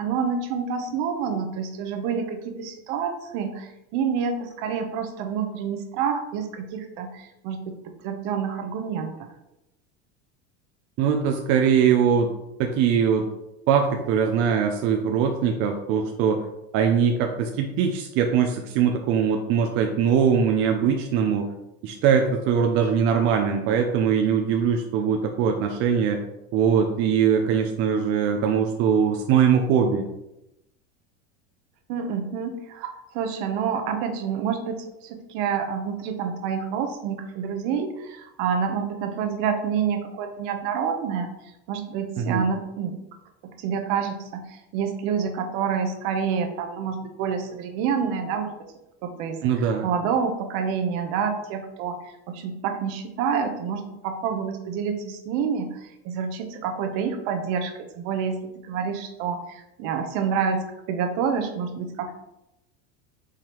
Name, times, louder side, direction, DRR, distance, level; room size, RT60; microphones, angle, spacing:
voice 1, 0.0-7.7 8.0-9.3 31.9-41.3 41.7-43.0 43.4-48.5 49.0-52.0 52.3-62.1, right 6 dB, 60° right, 6 dB, 0.8 m, -28 dB
voice 2, 11.0-12.3 12.6-13.3 13.7-16.4 16.7-21.5 21.8-26.2 26.5-30.1 42.2-42.4 49.4-49.9, right 7 dB, 45° right, 4 dB, 0.4 m, -21 dB
4.7 x 3.6 x 2.9 m, 0.89 s
supercardioid pair, 145°, 31 cm